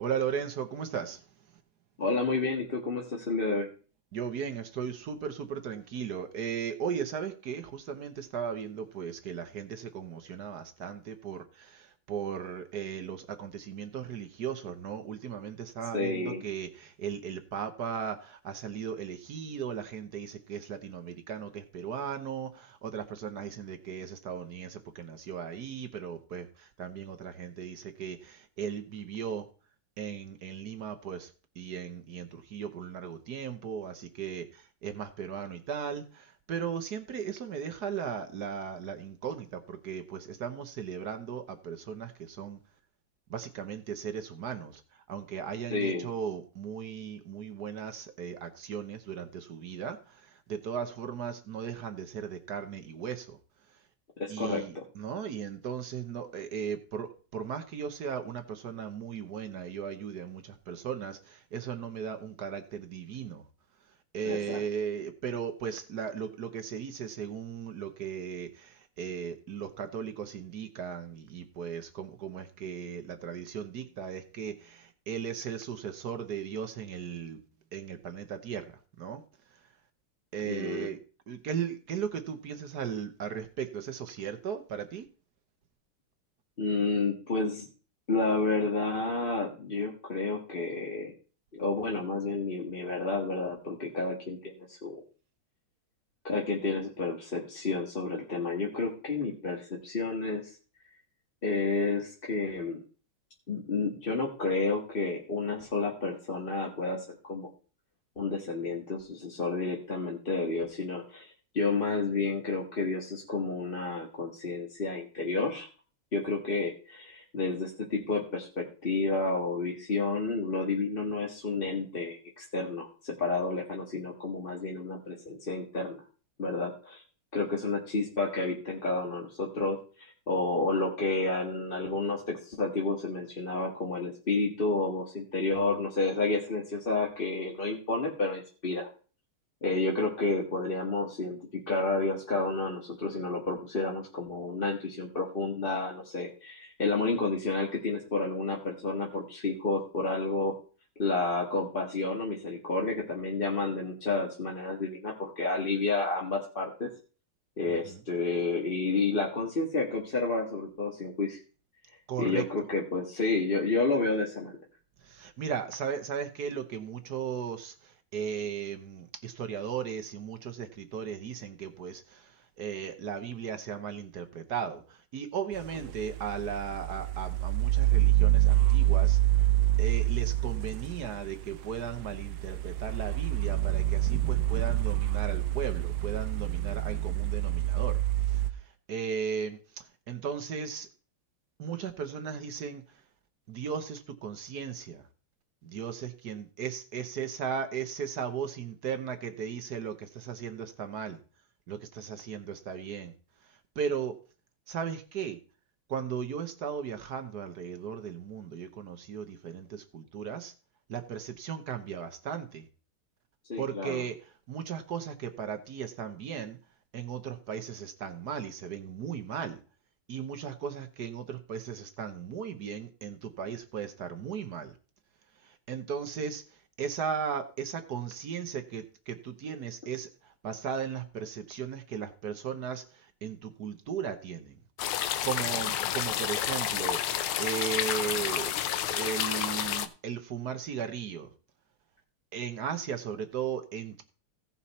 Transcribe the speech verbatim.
Hola Lorenzo, ¿cómo estás? Hola, muy bien. ¿Y tú cómo estás el día de hoy? Yo bien, estoy súper, súper tranquilo. Eh, oye, ¿sabes qué? Justamente estaba viendo pues que la gente se conmociona bastante por, por eh, los acontecimientos religiosos, ¿no? Últimamente estaba viendo Sí, que el, el Papa ha salido elegido, la gente dice que es latinoamericano, que es peruano, otras personas dicen de que es estadounidense porque nació ahí, pero pues también otra gente dice que él vivió en, en Lima, pues, y en, y en Trujillo por un largo tiempo, así que es más peruano y tal. Pero siempre eso me deja la, la, la incógnita, porque pues estamos celebrando a personas que son básicamente seres humanos, aunque hayan sí, hecho muy, muy buenas eh, acciones durante su vida, de todas formas no dejan de ser de carne y hueso. es Y, correcto. ¿no? Y entonces, no, eh, eh, por, por más que yo sea una persona muy buena y yo ayude a muchas personas, eso no me da un carácter divino. Exacto. Eh, pero pues la- lo, lo que se dice según lo que eh, los católicos indican y, y, pues como, como es que la tradición dicta es que él es el sucesor de Dios en el, en el planeta Tierra, ¿no? Mm, Eh, ¿qué es, qué es lo que tú piensas al, al respecto? ¿Es eso cierto para ti? mm, pues la verdad, yo creo que, o bueno, más bien mi, mi verdad, ¿verdad? Porque cada quien tiene su, cada quien tiene su percepción sobre el tema. Yo creo que mi percepción es, es que mm, yo no creo que una sola persona pueda ser como un descendiente o sucesor directamente de Dios, sino yo más bien creo que Dios es como una conciencia interior. Yo creo que desde este tipo de perspectiva o visión, lo divino no es un ente externo, separado, lejano, sino como más bien una presencia interna, ¿verdad? Creo que es una chispa que habita en cada uno de nosotros o, o lo que en algunos textos antiguos se mencionaba como el espíritu o voz interior, no sé, esa guía silenciosa que no impone, pero inspira. Eh, yo creo que podríamos identificar a Dios cada uno de nosotros si nos lo propusiéramos como una intuición profunda, no sé, el amor incondicional que tienes por alguna persona, por tus hijos, por algo, la compasión o misericordia que también llaman de muchas maneras divina porque alivia a ambas partes, Ujú. este, y, y la conciencia que observa sobre todo sin juicio. Y yo creo Correcto. que pues sí, yo, yo lo veo de esa manera. Mira, ¿sabe- ¿sabes qué? Lo que muchos eh, historiadores y muchos escritores dicen que pues eh, la Biblia se ha malinterpretado. Y obviamente a, la, a, a- a muchas religiones antiguas eh, les convenía de que puedan malinterpretar la Biblia para que así pues puedan dominar al pueblo, puedan dominar al común denominador. Eh, entonces, muchas personas dicen, Dios es tu conciencia. Dios es quien es, es esa, es esa voz interna que te dice lo que estás haciendo está mal, lo que estás haciendo está bien. Pero, ¿sabes qué? Cuando yo he estado viajando alrededor del mundo y he conocido diferentes culturas, la percepción cambia bastante. Sí, claro. Porque muchas cosas que para ti están bien, en otros países están mal y se ven muy mal. Y muchas cosas que en otros países están muy bien, en tu país puede estar muy mal. Entonces, esa, esa conciencia que, que tú tienes es basada en las percepciones que las personas en tu cultura tienen. Como, como por ejemplo, eh, el, el fumar cigarrillo. En Asia, sobre todo en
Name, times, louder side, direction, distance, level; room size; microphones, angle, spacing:
voice 1, 0.0-1.2 4.1-29.5 30.0-42.6 43.3-53.4 54.3-63.4 64.1-77.4 77.7-79.2 79.5-79.6 80.3-81.0 81.3-85.0 157.7-158.0 162.1-162.5 165.0-179.2 179.8-188.0 188.3-190.9 191.6-193.0 193.5-195.1 195.6-201.2 201.7-203.1 203.4-204.1 204.7-205.4 205.9-210.5 210.9-212.7 213.6-216.6 216.9-219.6 220.1-224.7 225.4-234.6 235.2-238.6 238.9-241.3 242.3-244.0, right 7 dB, 55° right, 1.3 m, -37 dB
voice 2, 2.0-3.7 15.9-16.4 45.7-46.1 54.2-54.8 64.2-64.6 80.4-80.9 86.6-87.7 88.1-91.1 91.5-95.0 96.2-100.6 101.4-102.8 103.5-107.5 108.2-115.7 116.1-126.0 126.4-127.0 127.3-138.9 139.6-141.4 141.7-150.5 151.0-156.9 157.6-161.4 162.2-164.5 213.5-214.0, left 3 dB, 30° left, 1.5 m, -30 dB
sound 1, 175.6-188.5, right 14 dB, 75° right, 0.9 m, -27 dB
sound 2, 234.8-239.9, left 11 dB, 80° left, 1.6 m, -30 dB
16.5 x 5.8 x 4.2 m
omnidirectional pair, 2.4 m